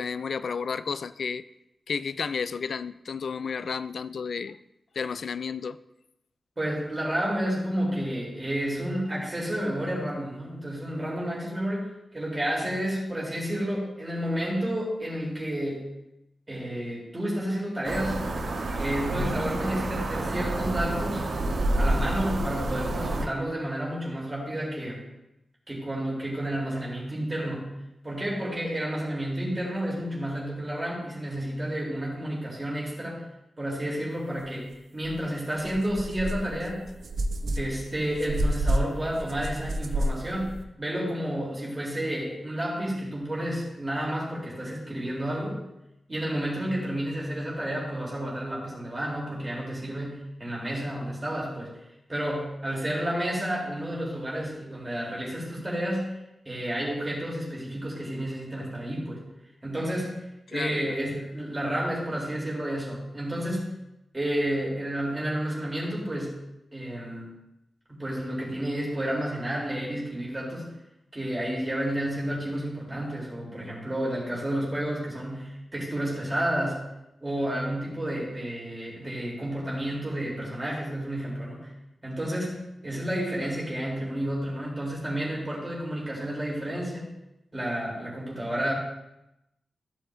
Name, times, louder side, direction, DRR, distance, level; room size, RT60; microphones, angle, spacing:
voice 1, 0.0-1.4 1.9-4.6 4.9-5.8 60.5-61.0, left 5 dB, 60° left, 14 dB, 0.3 m, -32 dB
voice 2, 6.6-15.9 16.5-18.2 18.8-21.3 21.7-25.0 25.7-27.8 28.0-33.2 33.6-36.8 37.4-45.6 46.1-51.7 52.1-56.2 56.5-59.2 59.6-63.7 64.1-66.4 66.7-67.3 67.9-70.7 71.1-76.9 77.2-81.7 82.0-87.1 87.5-88.7, right 1 dB, 15° right, -4 dB, 2.3 m, -31 dB
sound 1, 17.8-23.3, right 1 dB, 80° right, 1.4 m, -28 dB
sound 2, 35.0-35.1 35.6-40.6, right 1 dB, 65° right, 0.8 m, -30 dB
14.0 x 8.7 x 2.2 m, 0.90 s
wide cardioid pair, 170°, 0 cm